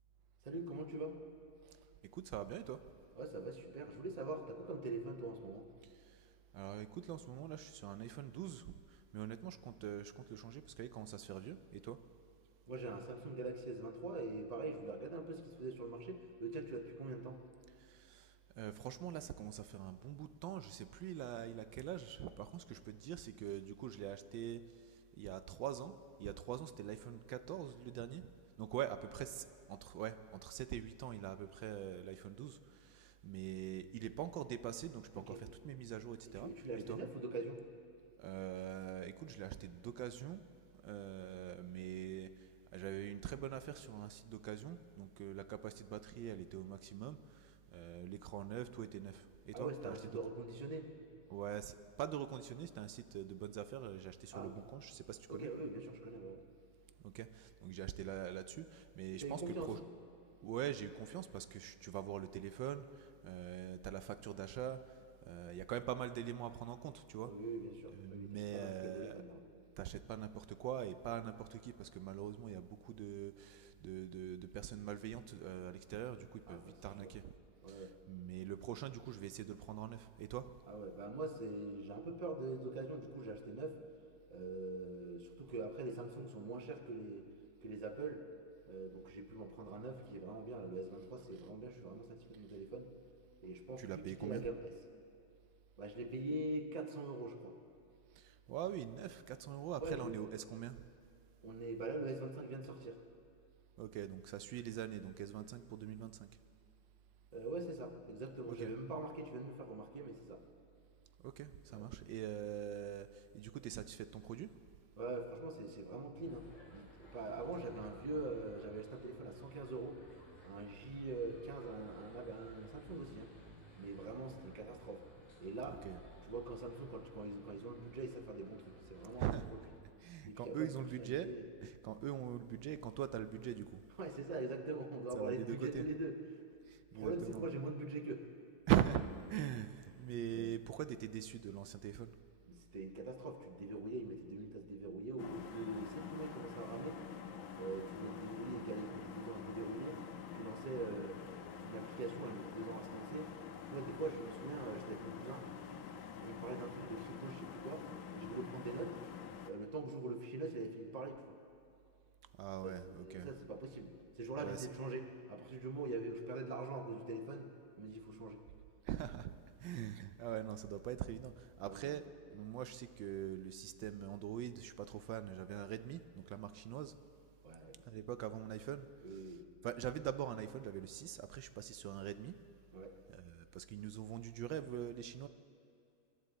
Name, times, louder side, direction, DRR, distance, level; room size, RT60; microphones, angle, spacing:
voice 1, 0.4-1.2 3.2-5.6 12.7-17.4 35.1-35.4 36.3-37.6 49.5-50.9 54.3-54.5 55.3-56.4 59.1-59.7 67.2-69.4 76.5-76.7 77.0-77.1 77.6-77.9 80.7-83.8 84.3-87.2 87.6-88.2 88.7-92.9 93.4-94.7 95.8-97.5 99.8-100.1 101.4-103.0 107.3-110.4 111.7-111.9 115.0-116.4 116.7-120.0 120.4-123.3 123.8-125.0 125.4-125.8 126.2-129.4 130.3-130.7 131.0-131.4 134.0-136.1 136.9-138.2 140.3-140.6 142.5-147.0 147.6-150.0 150.3-151.2 151.6-153.3 153.7-155.5 156.2-157.8 158.1-159.0 159.4-161.4 162.6-167.5 167.8-168.4 171.6-172.0 177.4-177.7 179.0-179.4 182.7-182.9, right 2 dB, 45° right, 6 dB, 0.5 m, -44 dB
voice 2, 2.0-2.8 5.8-6.3 6.5-12.0 17.8-28.3 28.6-36.5 36.8-37.0 38.2-40.4 40.8-49.9 51.3-55.5 57.0-59.8 60.4-64.8 65.2-67.3 67.9-69.2 69.8-77.3 77.7-80.5 93.8-94.4 98.2-100.8 103.8-106.3 108.5-108.7 111.2-114.5 125.8-126.0 129.2-129.6 130.0-131.3 131.6-133.8 135.1-135.9 136.7-137.4 138.7-139.0 139.3-142.1 162.4-163.3 164.4-164.7 168.8-169.3 169.6-176.9 177.9-178.9 179.1-179.2 179.6-182.3 183.1-185.3, right 12 dB, 80° right, 12 dB, 1.3 m, -43 dB
sound 1, 116.2-129.8, equal, 20° left, 2.7 m, -59 dB
sound 2, 145.2-159.5, left 8 dB, 90° left, 1.5 m, -48 dB
25.0 x 11.5 x 3.9 m, 2.5 s
omnidirectional pair, 2.1 m